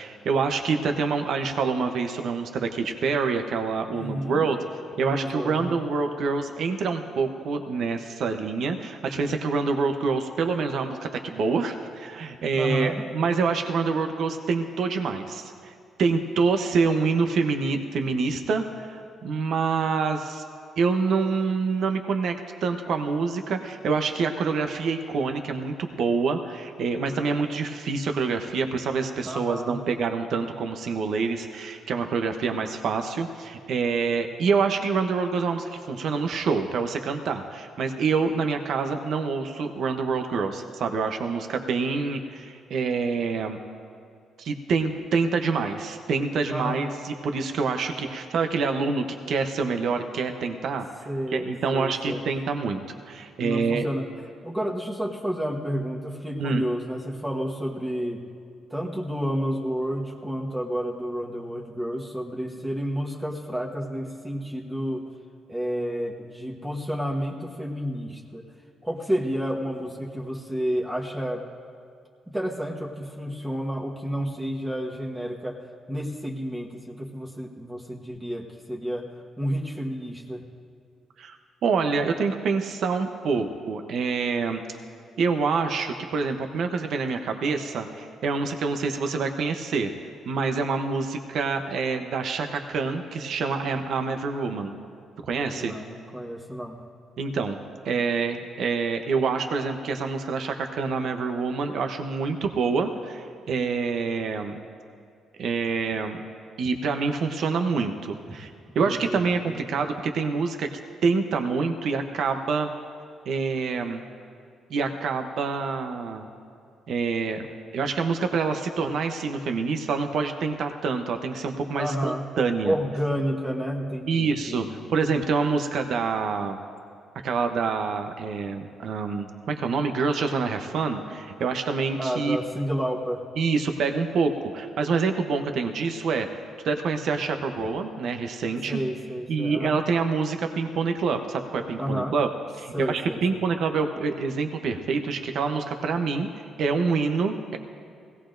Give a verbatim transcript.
Eu acho que tem uma, a gente falou uma vez sobre a música da Katy Perry, aquela Woman World. Eu acho que o Run the World Girls entra um pouco nessa linha. A diferença é que o Run the World Girls, pelo menos, é uma música até que boa. É, uhum. Mas eu acho que o Run the World Girls tentou demais. Tentou ser um hino femini, feminista, mas eu não, não me conecto tanto com a música. Eu acho que a coreografia é icônica, é muito boa, é, mas também é muito difícil a coreografia, por isso talvez as pessoas não pegaram tanto como Single Ladies, que é uma coreografia mais fácil. É, e eu acho que Run the World Girls é uma música que funciona no show, para você cantar. Mas eu, na minha casa, não ouço Run the World Girls, sabe? Eu acho uma música bem... É, que tem, tenta demais, tenta demais, e por isso que eu acho que, sabe aquele aluno que quer ser o melhor, quer tentar? Sim, quer, então sim, eu acho que tenta muito. Não é... funciona. Agora, deixa eu só te fazer uma pergunta, eu fiquei curioso, hum. né? Você falou sobre, tanto do Amos World, quanto agora do Run the World Girls, sobre serem músicas fracas nesse sentido é, de posicionamento feminista. Qual que seria uma música que você acha interessante, ou que funciona, ou que não seja genérica nesse segmento, assim, o que você, você diria que seria um hit feminista? Olha, eu tenho que pensar um pouco. É, eu acho que, por exemplo, a primeira coisa que vem na minha cabeça é uma música que eu não sei se você vai conhecer, mas é uma música é, da Chaka Khan, que se chama I'm Every Woman. Tu conhece? Não, conheço não. Então, é, é, eu acho, por exemplo, que essa música da Chaka Khan, I'm Every Woman, eu acho muito boa. É, é, e pra mim funciona muito. Eu acho que também é complicado porque tem música que tenta muito e acaba... É, e acaba... É, eu acho que a música, para ela se tornar esse hino feminista, ela não pode tentar tanto, ela tem que ser um pouco mais uhum. espontânea. Orgânica, né? Tem... Isso. Por exemplo, tem uma música da... Aquela da... É, um, como é que é o nome? Girls Just Wanna Have Fun. Eu acho também ah, que... Da Cyndi Lauper. Isso, pega um pouco. Mas um exemplo bom que eu tenho disso é... Tu deve conhecer a Chappell Rowan, né? Recente. Sim, sim, sim, e sim. ela tem a música Pink Pony Club. Sabe qual é Pink uh-huh. Pony Club? Sim, eu acho sim. que Pink Pony Club é o exemplo perfeito de que aquela música, pra mim, é um hino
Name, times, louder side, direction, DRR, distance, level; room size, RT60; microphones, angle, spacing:
voice 1, 0.0-4.6 5.0-20.4 20.8-22.4 22.6-43.6 44.4-50.9 51.3-53.9 56.4-56.6 81.2-81.4 81.6-84.6 85.2-89.9 90.3-94.7 95.3-95.7 97.2-97.6 97.8-104.6 105.4-106.2 106.6-108.5 108.7-110.7 111.0-112.7 113.3-114.0 114.7-116.3 116.9-117.5 117.7-122.8 124.1-126.6 127.2-132.4 133.4-136.3 136.6-138.8 139.3-142.3 142.6-147.6, right 4 dB, 70° right, 5 dB, 0.8 m, -26 dB
voice 2, 3.9-4.5 5.0-5.8 12.6-13.1 29.2-29.8 46.5-46.8 51.0-52.2 53.4-54.1 54.4-58.3 58.7-65.1 65.5-68.5 68.8-71.5 72.3-79.1 79.4-80.5 95.5-96.9 108.8-109.7 121.8-122.3 122.6-124.7 132.0-133.3 138.7-139.8 141.8-142.2 142.7-143.4, equal, 10° right, -2 dB, 1.3 m, -30 dB
21.0 x 17.0 x 2.6 m, 2.3 s
cardioid pair, 90°, 0 cm